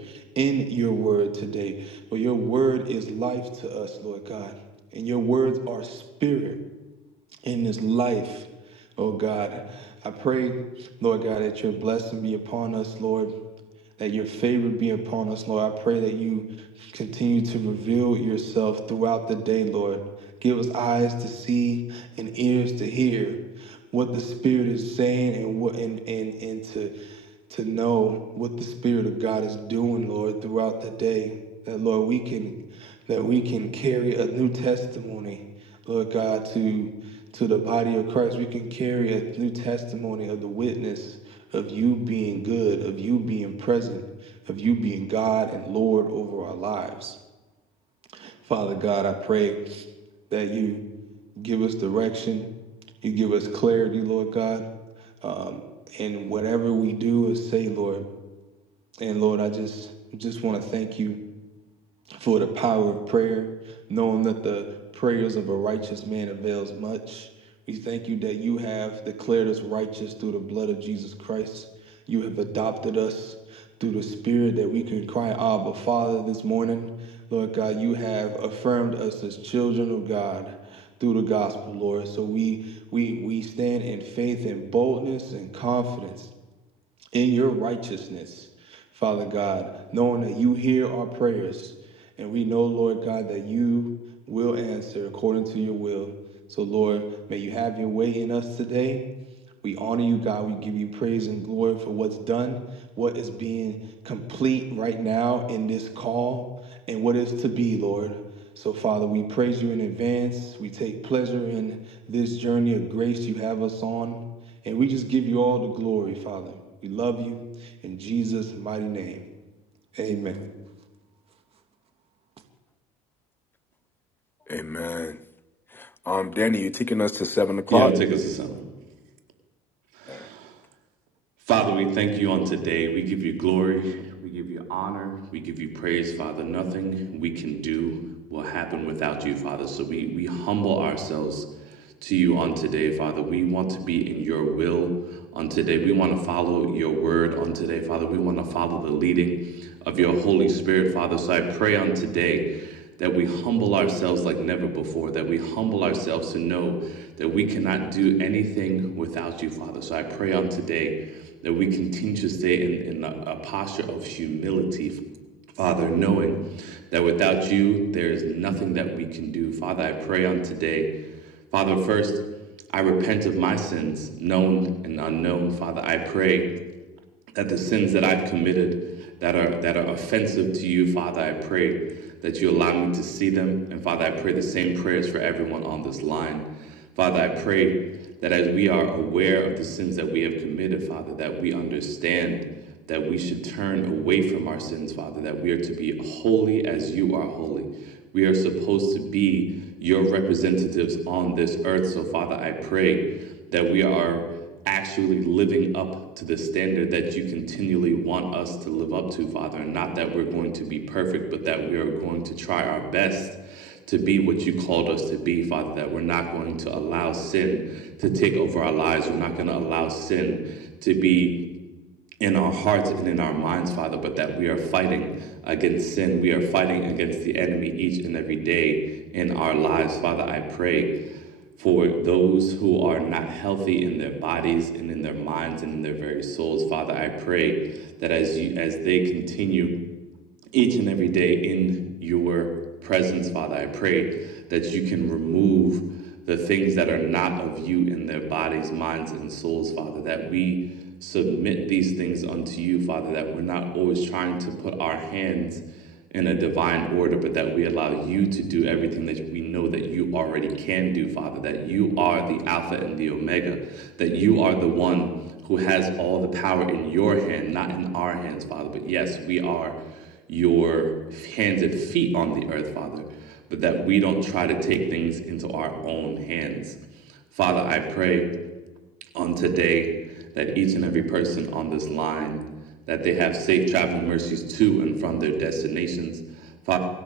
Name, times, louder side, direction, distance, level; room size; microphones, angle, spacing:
voice 1, 0.0-4.5 4.9-6.6 7.4-8.5 8.7-13.3 14.0-31.4 31.7-47.2 48.1-49.9 50.3-50.8 51.4-52.5 53.0-54.7 55.0-55.6 55.9-58.0 59.0-61.2 62.1-64.6 64.9-67.3 67.7-86.3 87.1-91.7 92.2-93.9 94.3-96.1 96.5-99.0 99.6-103.8 104.0-108.2 108.6-114.2 114.6-119.2 119.9-120.4, right 6 dB, 40° right, 3.0 m, -26 dB
voice 2, 124.5-125.2 125.8-127.9 130.1-130.3, left 3 dB, 15° left, 0.9 m, -25 dB
voice 3, 127.7-128.6 130.0-130.5 131.5-138.0 138.3-141.4 142.0-165.0 165.6-170.9 171.5-172.1 172.7-176.4 177.3-187.7 188.2-192.4 192.9-199.4 199.8-204.2 204.7-205.9 206.2-221.3 222.2-231.2 231.6-239.7 240.5-242.5 242.8-245.8 246.3-250.6 251.0-255.9 256.1-265.1 265.4-276.7 277.4-278.2 279.1-279.9 280.3-282.4 282.9-286.8, right 7 dB, 75° right, 4.5 m, -24 dB
24.0 x 16.5 x 8.6 m
supercardioid pair, 95°, 14 cm